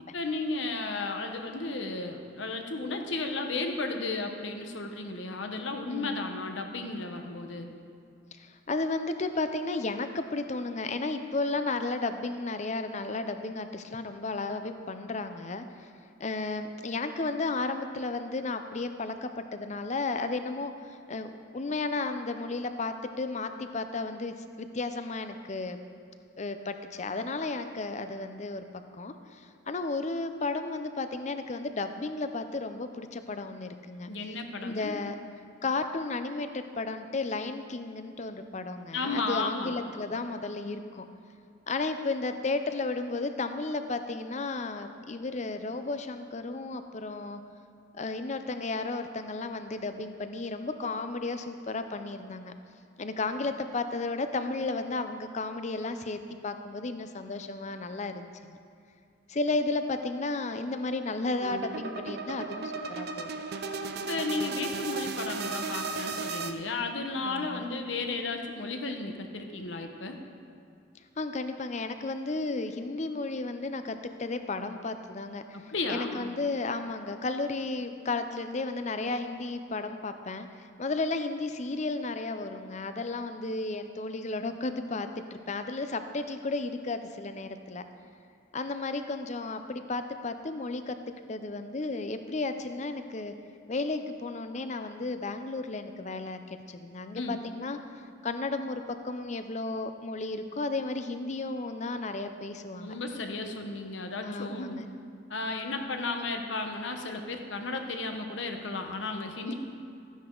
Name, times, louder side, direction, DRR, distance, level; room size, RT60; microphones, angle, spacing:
voice 1, 0.0-7.7 34.1-34.9 38.9-39.7 64.1-70.2 75.5-76.4 97.1-97.4 102.8-104.8 105.3-109.5, left 3 dB, 70° left, 4 dB, 1.1 m, -34 dB
voice 2, 5.9-6.2 8.3-15.9 16.2-25.8 26.4-28.6 29.0-34.1 34.6-35.1 35.6-41.0 41.7-47.4 47.9-52.5 53.0-58.6 59.3-63.3 67.2-67.7 71.2-75.6 75.9-87.8 88.5-91.0 91.3-93.3 93.7-97.8 98.2-102.9 104.2-104.9 109.4-109.5, left 3 dB, 35° left, 9 dB, 0.6 m, -33 dB
sound 1, 61.4-66.5, right 4 dB, 55° right, 0.6 m, -35 dB
13.5 x 10.5 x 3.9 m, 2.5 s
head